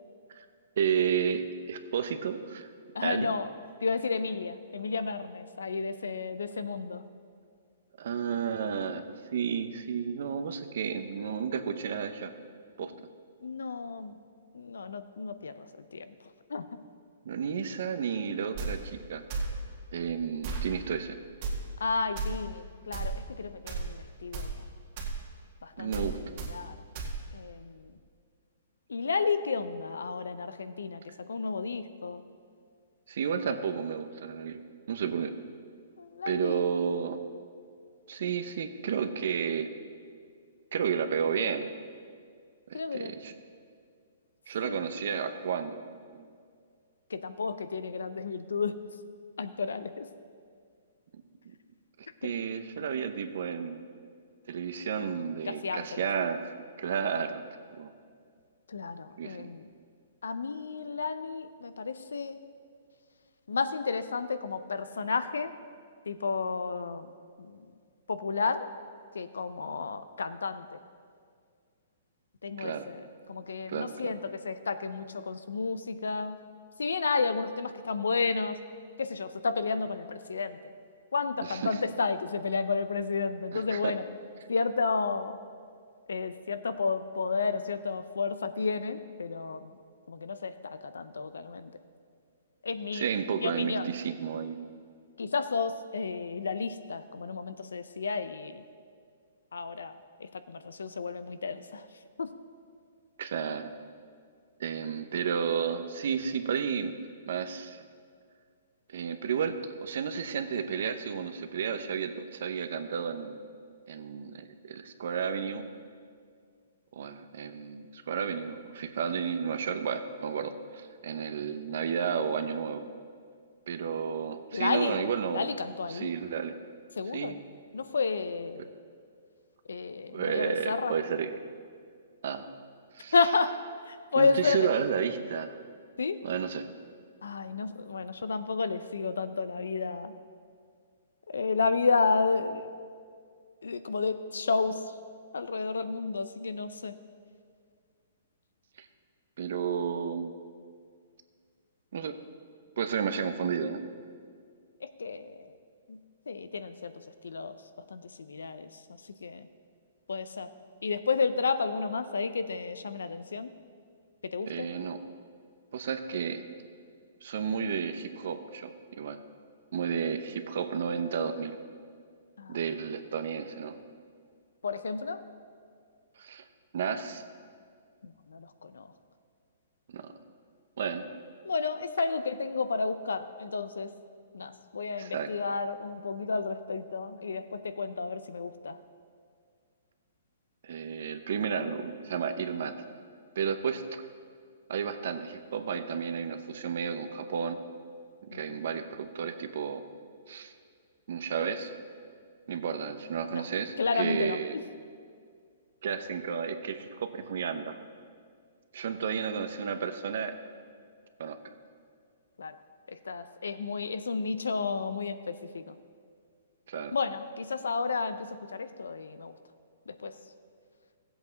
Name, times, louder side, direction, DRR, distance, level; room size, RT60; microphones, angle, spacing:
voice 1, 0.8-2.7 3.0-3.3 8.0-9.0 9.3-12.3 12.8-12.9 17.2-19.2 19.9-21.2 25.8-26.2 33.1-34.6 34.9-35.3 36.3-37.2 38.1-39.7 40.7-41.7 42.7-43.3 44.5-45.8 46.1-46.3 52.2-53.8 54.5-57.4 57.8-57.9 59.2-59.5 72.6-72.9 73.7-74.1 81.4-81.8 83.5-83.9 92.9-94.6 103.2-103.7 104.6-106.9 107.3-107.8 108.9-109.6 109.8-113.4 113.9-115.7 116.9-122.9 123.7-125.5 125.9-126.5 127.1-127.4 130.1-131.3 132.2-132.5 132.9-133.1 134.2-135.6 136.2-136.7 148.8-148.9 149.4-150.3 151.9-152.1 152.8-153.9 164.5-165.0 165.7-166.4 167.2-169.2 169.7-171.6 172.5-173.8 176.2-176.4 176.7-177.2 179.9-180.1 180.8-181.0 185.0-185.3 190.6-192.7 193.4-194.0 194.7-197.6 198.2-199.8 200.3-200.5 201.1-201.7 202.5-204.6 205.8-207.8 208.7-210.4 211.2-211.4 216.7-216.9, right 7 dB, 65° right, 9 dB, 0.7 m, -32 dB
voice 2, 2.9-3.5 3.8-7.0 12.8-12.9 13.4-14.1 14.5-15.7 15.9-16.1 16.5-16.7 21.8-24.5 25.6-25.9 26.3-26.8 27.3-28.0 28.9-32.2 36.0-36.7 42.7-43.2 44.6-44.8 47.1-48.8 49.4-50.1 52.2-52.3 55.5-56.0 58.7-59.7 60.2-62.4 63.5-65.5 66.1-67.1 67.4-67.6 68.1-68.7 69.1-70.8 72.4-76.4 76.8-78.6 79.0-80.6 81.1-84.0 84.5-85.4 86.1-89.8 90.1-91.7 92.6-93.0 93.4-93.9 95.2-98.6 99.5-101.9 102.2-102.3 124.5-125.0 125.3-126.1 127.0-127.4 127.7-128.7 129.7-131.0 133.1-133.6 133.9-134.7 136.0-136.2 137.2-140.1 141.3-142.7 143.6-144.9 145.3-146.9 154.8-155.5 155.9-156.0 156.3-156.9 157.2-157.6 157.9-158.8 159.2-159.5 160.1-160.5 160.8-163.5 164.2-164.7 172.4-172.6 174.6-175.2 178.0-178.9 181.4-183.9 184.3-188.8 198.3-198.6 203.3-203.5 203.8-204.6 212.4-212.6 212.9-215.7 216.9-219.3 219.9-220.2, left 4 dB, 90° left, 12 dB, 0.6 m, -31 dB
sound 1, 18.5-18.7 19.3-19.5 20.4-20.7 21.4-21.5 22.1-22.3 22.9-23.1 23.7-23.9 24.3-24.5 25.0-25.1 25.9-26.1 26.4-26.5 26.9-27.1, right 4 dB, 45° right, 1.9 m, -33 dB
15.0 x 7.9 x 3.9 m, 2.1 s
hypercardioid pair, 140°, 0 cm